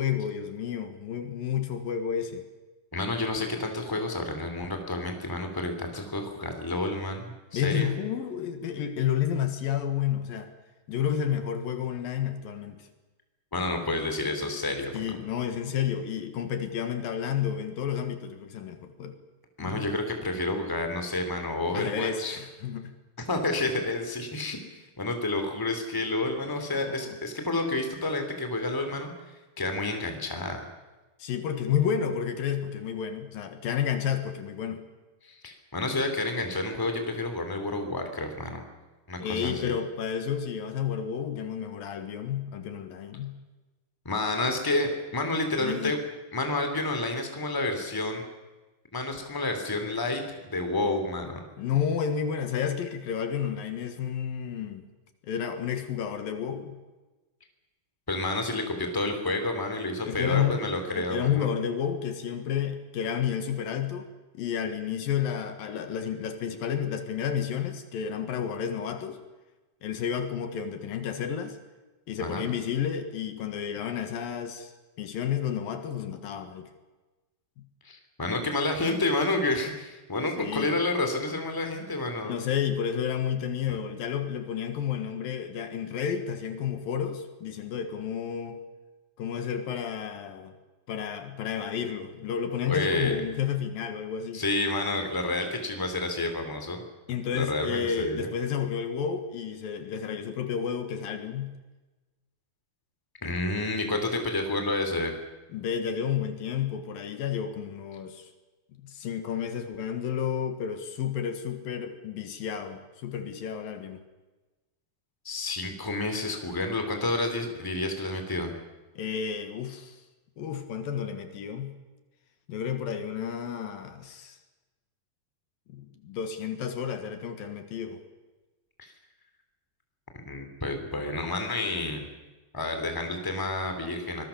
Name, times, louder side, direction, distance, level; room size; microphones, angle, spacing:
voice 1, 0.0-2.4 7.5-10.5 10.9-12.9 14.9-19.2 19.6-19.9 21.7-22.9 26.4-27.2 31.2-34.8 39.2-43.4 45.6-46.0 51.6-54.9 55.2-56.8 60.0-64.1 64.3-69.2 69.8-71.6 72.1-74.7 75.0-76.7 77.6-77.7 80.4-80.8 82.2-88.6 89.2-90.5 90.9-94.4 97.1-101.6 105.5-108.3 108.8-114.0 119.0-120.0 120.4-121.8 122.5-124.4 125.7-128.0, left 8 dB, 70° left, 3.3 m, -31 dB
voice 2, 2.9-7.9 13.5-15.0 19.6-22.4 23.2-30.6 35.2-38.7 39.1-39.7 44.0-46.0 46.3-48.2 48.9-51.4 58.1-61.5 72.2-72.4 77.8-82.3 92.7-93.2 94.3-96.8 97.3-98.3 103.2-105.1 115.2-118.5 128.8-128.9 130.1-132.0 132.5-134.2, left 2 dB, 5° left, 2.6 m, -30 dB
25.0 x 20.5 x 7.1 m
omnidirectional pair, 4.4 m